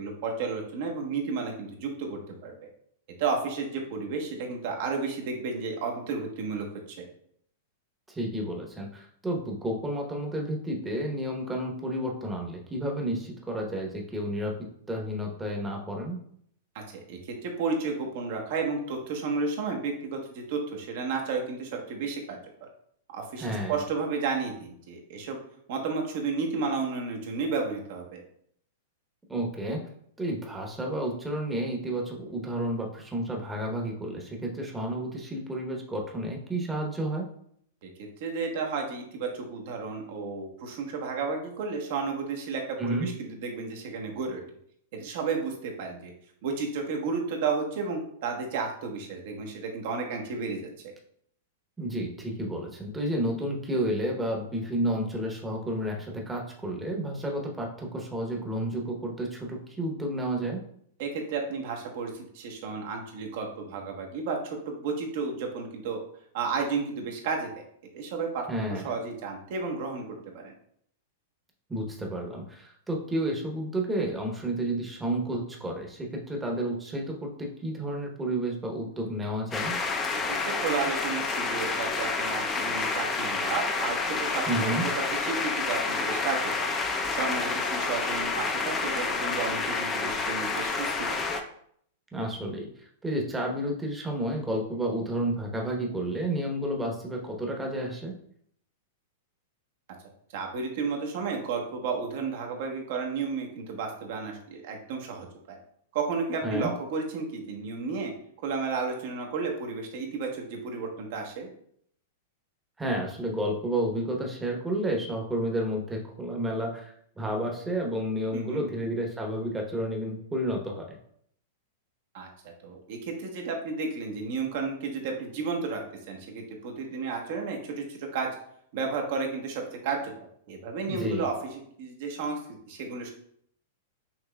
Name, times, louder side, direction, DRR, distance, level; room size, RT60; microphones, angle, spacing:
voice 1, 0.0-2.5 3.2-7.0 16.7-16.8 17.1-22.7 23.1-25.4 25.7-28.2 37.8-44.4 44.9-46.1 46.4-50.7 61.0-66.0 66.3-67.5 67.9-70.5 80.1-86.7 87.1-91.3 100.3-105.6 105.9-108.1 108.4-111.5 118.3-118.6 122.1-122.3 122.6-125.8 126.1-128.3 128.7-130.1 130.5-131.3 131.8-132.4 132.7-133.1, right 4 dB, 60° right, 2 dB, 1.0 m, -32 dB
voice 2, 8.1-14.5 14.9-16.2 23.4-23.8 29.3-29.8 30.2-37.3 42.8-43.1 51.8-60.6 68.5-68.9 71.7-79.7 84.5-84.8 92.1-98.1 106.4-106.7 112.8-121.0 130.9-131.3, right 1 dB, 10° right, 1 dB, 0.9 m, -31 dB
sound 1, 79.5-91.4, left 4 dB, 20° left, 0.5 m, -29 dB
5.7 x 3.0 x 2.3 m, 0.66 s
hypercardioid pair, 130°, 0 cm